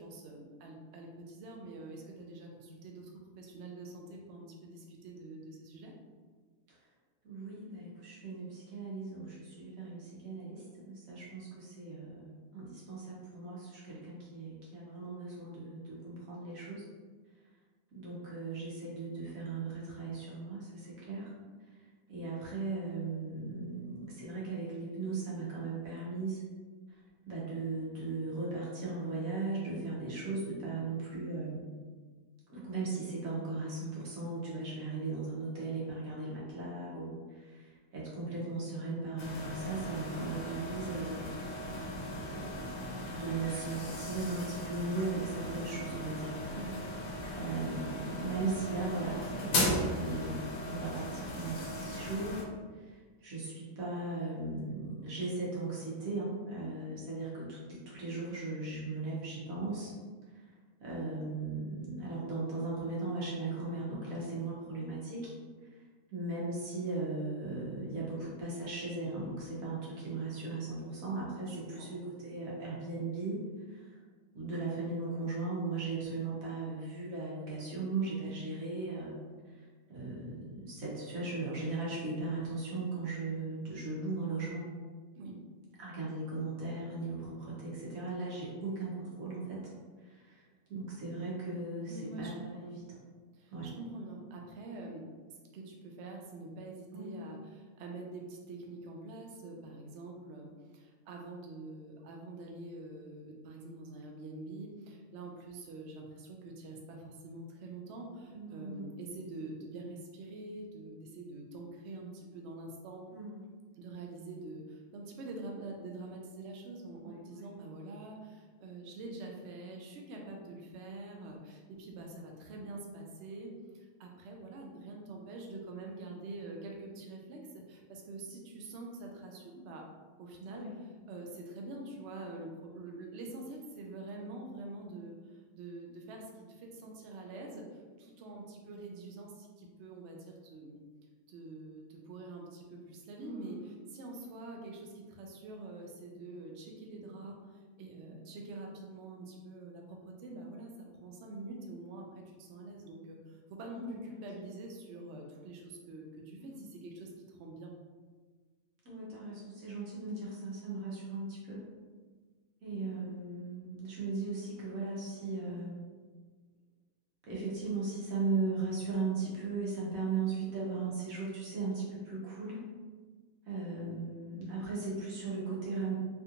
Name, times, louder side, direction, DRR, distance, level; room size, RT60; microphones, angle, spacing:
voice 1, 0.0-5.9 46.5-46.9 71.3-71.9 85.1-85.5 91.9-92.8 93.3-113.1 113.7-129.9 130.2-140.8 141.3-157.7, right 2 dB, 65° right, 1 dB, 0.7 m, -46 dB
voice 2, 7.2-16.8 17.9-21.3 22.1-26.4 27.3-31.6 32.5-41.3 41.7-41.9 42.3-46.4 47.3-52.4 52.8-59.9 60.3-60.4 60.8-65.3 66.1-73.4 73.7-74.0 74.3-79.1 79.6-84.6 85.8-89.6 90.0-90.4 90.7-92.8 93.5-93.7 96.9-97.1 108.3-108.9 113.1-113.4 116.9-117.4 130.4-130.7 143.2-143.5 153.8-154.0 156.4-156.6 158.8-161.6 162.6-165.8 167.3-172.6 173.5-175.9, right 3 dB, 85° right, -5 dB, 1.4 m, -37 dB
sound 1, 39.2-52.4, left 1 dB, 80° left, 1.2 m, -37 dB
3.5 x 2.5 x 2.8 m, 1.5 s
omnidirectional pair, 1.4 m